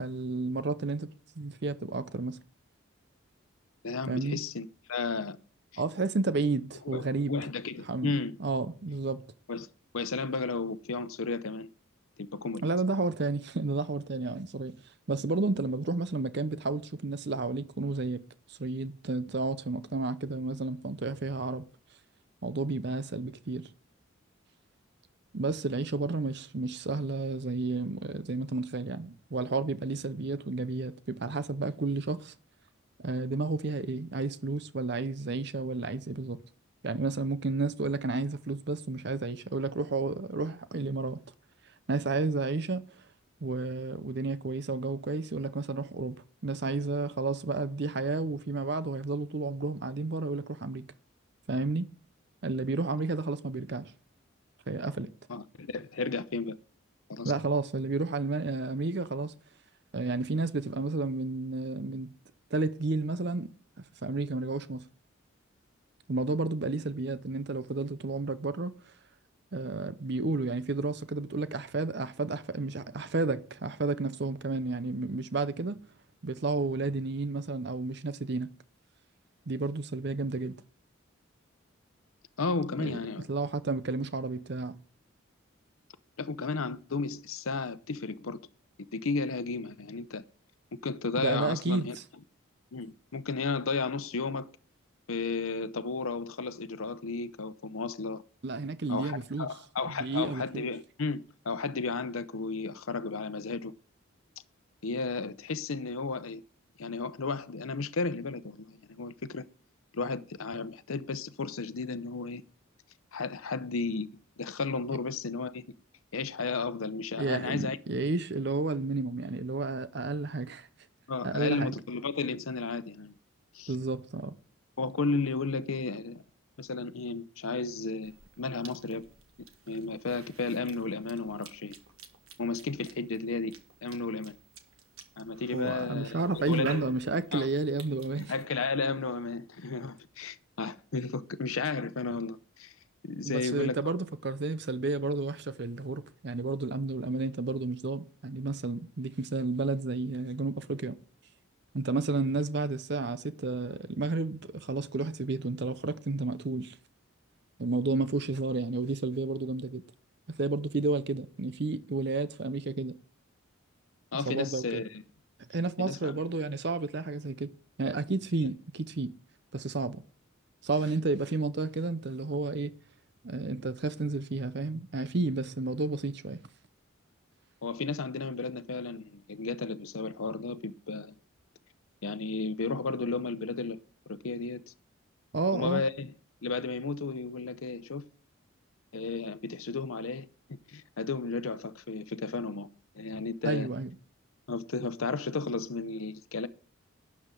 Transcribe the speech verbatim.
المرات اللي انت بتنزل فيها بتبقى اكتر مثلا. فاهم، فاهمني؟ بتحس ان ده اه فتحس انت بعيد وغريب. وحده كده. حم... امم اه بالظبط. بس ويا سلام بقى لو في عنصريه كمان، تبقى لا لا، كوميدي. ده حوار تاني ده ده حوار تاني عنصرية. بس برضه انت لما بتروح مثلا مكان بتحاول تشوف الناس اللي حواليك يكونوا زيك مصريين، ت- تقعد في مجتمع كده مثلا في منطقة فيها عرب، الموضوع بيبقى أسهل بكتير. بس العيشة بره مش مش سهلة زي زي ما انت متخيل يعني. والحوار بيبقى ليه سلبيات وإيجابيات، بيبقى على حسب بقى كل شخص آه، دماغه فيها ايه، عايز فلوس ولا عايز عيشة ولا عايز ايه بالظبط. يعني مثلا ممكن الناس تقول لك انا عايزة فلوس بس ومش عايز عيشة، اقول لك روح روح الامارات. ناس عايزة عيشة و... ودنيا كويسة وجو كويس يقول لك مثلا روح اوروبا. ناس عايزة خلاص بقى دي حياة وفيما بعد وهيفضلوا طول عمرهم قاعدين بره يقول لك روح امريكا. فاهمني؟ اللي بيروح امريكا ده خلاص ما بيرجعش، فهي قفلت. اه، هيرجع فين بقى؟ لا خلاص كده. خلاص اللي بيروح ألمانيا امريكا خلاص. آه، يعني في ناس بتبقى مثلا من آه، من تالت جيل مثلا في امريكا ما رجعوش مصر. الموضوع برضو بقى ليه سلبيات، ان انت لو فضلت طول عمرك بره آه، بيقولوا يعني في دراسة كده بتقول لك احفاد احفاد احفاد مش أح- احفادك احفادك نفسهم كمان يعني م- مش بعد كده بيطلعوا لا دينيين مثلا او مش نفس دينك. دي برضو سلبية جامدة جدا. اه، وكمان آه، يعني، يطلعوا حتى ما بيتكلموش عربي بتاع. لا وكمان عندهم الس- الساعة بتفرق برضه، الدقيقة لها قيمة. يعني انت ممكن ده ده تضيع اصلا اكيد. هنا. مم. ممكن هنا تضيع نص يومك في طابور، او تخلص اجراءات ليك، او في مواصلة، لا هناك او الدقيقة حد بفلوس، او حد او دقيقة حد بي... بفلوس. مم. او حد بي عندك ويأخرك على مزاجه. هي تحس ان هو إيه، يعني هو الواحد، انا مش كاره لبلده والله، يعني هو الفكرة الواحد محتاج بس فرصة جديدة، ان هو ايه، ح- حد يدخل له النور، بس ان هو ايه، يعيش حياة افضل. مش انا عايز يع- اعيش. يعيش اللي هو المينيموم يعني اللي هو اقل حاجة. اه، اقل اقل حاجة. متطلبات الانسان العادي يعني. بالظبط اه. هو كل اللي يقول لك ايه، مثلا ايه، مش عايز آه، مالها مصر يا ابني، ما فيها كفايه الامن والامان وما اعرفش ايه. هم ماسكين في الحجه اللي هي دي، الامن والامان. اما تيجي هو بقى مش هعرف اعيش بأمن، ولادك، مش هاكل اه، عيالي امن وامان. اكل عائله امن وامان. آه، مش عارف انا والله، زي بس يقول انت لك. برضو فكرتني بسلبية برضو وحشة في الغربة يعني. برضو الامن والامان انت برضو مش ضامن يعني. مثلا اديك مثال بلد زي جنوب افريقيا. انت مثلا الناس بعد الساعة ستة المغرب خلاص كل واحد في بيته، انت لو خرجت انت مقتول. الموضوع ما فيهوش هزار يعني. ودي سلبية برضو جامدة جدا. هتلاقي برضو في دول كده يعني، في ولايات في امريكا كده اه، في عصابات بقى ناس وكده. آه، هنا في في ناس مصر برضو يعني صعب تلاقي حاجة زي كده يعني. أكيد في أكيد في بس صعبة. صعب إن أنت يبقى في منطقة كده أنت اللي هو إيه آه، أنت تخاف تنزل فيها. فاهم يعني؟ في بس الموضوع بسيط شوية. هو في ناس عندنا من بلادنا فعلا اتقتلت بسبب الحوار ده، بيبقى يعني بيروحوا برضو اللي هم البلاد الافريقيه ديت. أه هما بقى أه. ايه اللي بعد ما يموتوا يقول لك ايه، شوف، إيه بتحسدوهم على ايه؟ ادوهم رجعوا فك في, في كفانهم اهو. يعني انت أيوه أيوه. ما بت- ما بتعرفش تخلص من الكلام.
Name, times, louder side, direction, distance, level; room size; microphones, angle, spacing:
voice 1, 0.0-2.4 4.1-4.4 5.8-7.4 7.9-8.1 8.4-9.2 12.6-14.8 15.1-18.2 18.5-21.6 22.4-23.7 25.3-32.3 33.0-36.4 36.8-41.2 41.9-42.8 43.4-50.9 51.5-51.9 52.4-53.9 54.7-55.1 57.2-59.3 59.9-62.1 62.5-63.5 64.0-64.9 66.1-68.7 69.5-75.8 76.2-78.5 79.5-80.6 82.8-83.0 83.3-84.8 91.2-92.0 98.4-99.5 99.9-100.7 117.2-120.7 121.2-121.8 123.7-124.4 135.5-138.3 143.3-151.0 151.7-156.8 157.6-159.8 160.4-163.0 164.3-164.8 165.5-167.5 167.8-169.1 169.5-170.0 170.6-172.7 173.2-176.4 185.3-185.8 193.4-193.9, right 3 dB, 55° right, 0.7 m, -31 dB
voice 2, 3.8-5.4 6.9-8.3 9.5-9.7 9.9-11.7 12.2-12.6 55.3-56.6 57.1-57.3 82.4-83.3 86.2-88.4 88.9-90.2 90.8-91.9 92.7-94.5 95.1-98.2 98.9-103.7 104.8-106.4 106.8-109.4 109.9-112.4 113.1-115.7 116.1-117.8 121.1-123.1 123.5-123.7 124.8-126.2 126.6-129.1 129.7-131.8 132.4-133.5 133.8-134.4 135.2-136.9 137.3-137.5 138.2-142.7 143.0-143.8 164.1-164.8 165.8-166.2 177.6-181.1 182.0-183.8 184.1-184.6 185.5-186.1 186.4-188.0 188.9-190.3 190.7-192.7 192.9-193.7 194.5-196.5, left 4 dB, 85° left, 0.8 m, -33 dB
Cough / Chewing mastication, 128.0-138.5, right 5 dB, 90° right, 1.5 m, -52 dB
12.0 x 8.6 x 3.8 m
head